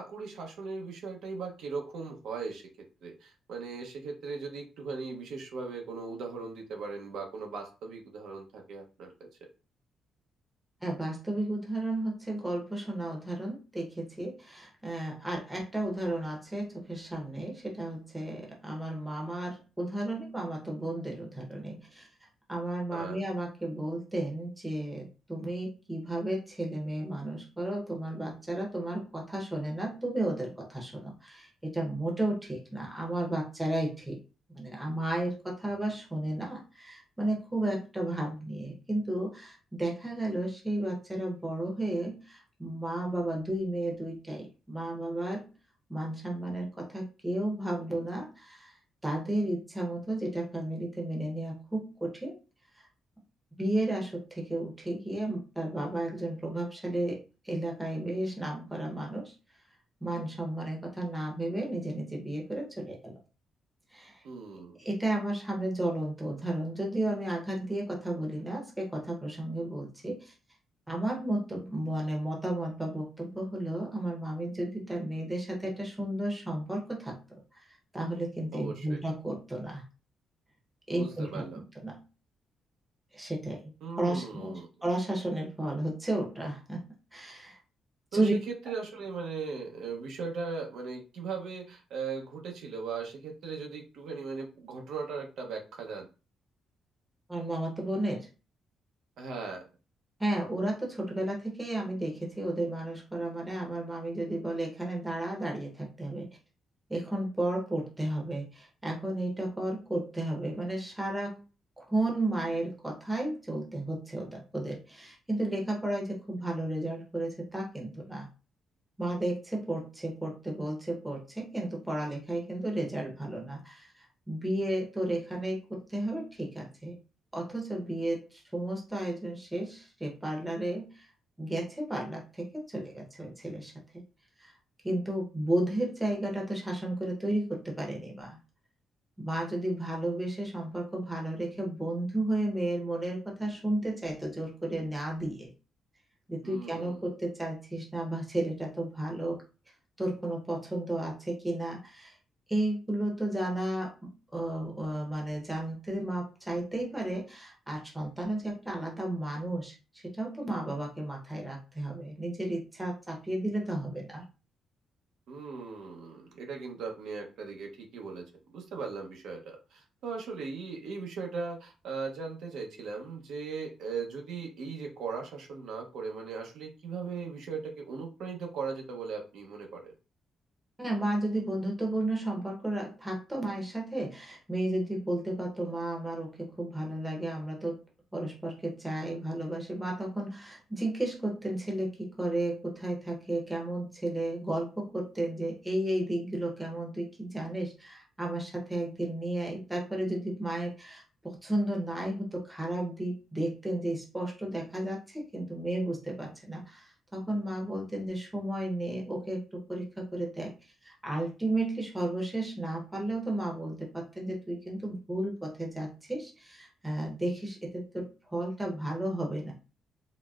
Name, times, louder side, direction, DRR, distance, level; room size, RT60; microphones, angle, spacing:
voice 1, 0.0-2.6 3.0-9.3 22.9-23.2 64.2-64.8 78.5-79.0 80.9-81.6 83.8-84.7 88.1-88.3 88.7-96.1 99.2-99.7 146.4-147.0 165.3-168.2 168.5-179.9, right 5 dB, 75° right, 1 dB, 0.7 m, -38 dB
voice 2, 10.8-22.1 22.5-34.2 34.5-45.5 45.9-48.8 49.0-52.4 52.8-52.9 53.6-59.3 60.0-63.1 63.9-64.2 64.8-70.3 70.9-77.2 77.6-77.7 77.9-79.8 80.9-82.0 83.1-86.8 87.1-87.6 88.1-88.3 97.3-98.3 100.2-106.3 106.9-111.4 111.8-118.3 119.0-127.0 127.3-131.1 131.4-133.7 134.4-134.5 134.8-138.4 139.2-145.5 146.3-149.4 150.0-152.2 152.5-164.2 180.8-187.8 188.1-210.5 210.8-219.5, right 1 dB, 10° right, -1 dB, 0.7 m, -33 dB
3.8 x 2.0 x 2.3 m, 0.32 s
cardioid pair, 165°, 0 cm